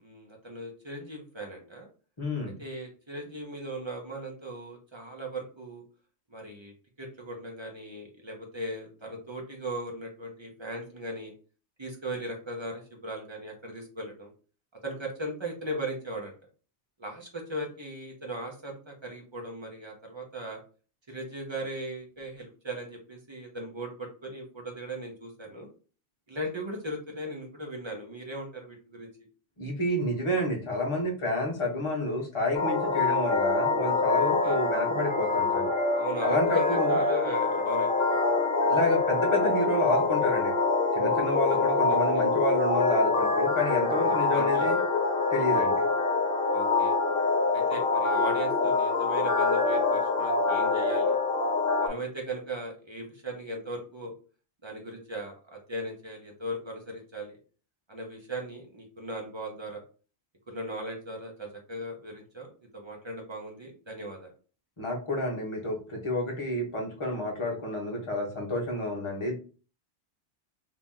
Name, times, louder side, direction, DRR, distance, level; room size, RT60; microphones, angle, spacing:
voice 1, 0.0-1.9 2.6-5.8 6.3-11.3 11.8-14.3 14.8-16.3 17.0-20.6 21.1-25.7 26.3-29.1 34.2-34.6 36.0-37.9 41.5-42.2 44.1-44.7 45.5-45.7 46.5-46.9 47.5-51.2 51.8-54.1 54.6-57.4 57.9-59.8 60.5-64.3, right 1 dB, 25° right, 0 dB, 0.9 m, -38 dB
voice 2, 2.2-2.5 29.6-35.7 36.2-37.0 38.7-40.5 40.9-44.8 45.3-45.8 64.8-69.4, left 1 dB, 30° left, -1 dB, 1.0 m, -29 dB
sound 1, 32.5-51.9, left 3 dB, 60° left, 1.1 m, -25 dB
2.9 x 2.9 x 3.7 m, 0.37 s
omnidirectional pair, 1.2 m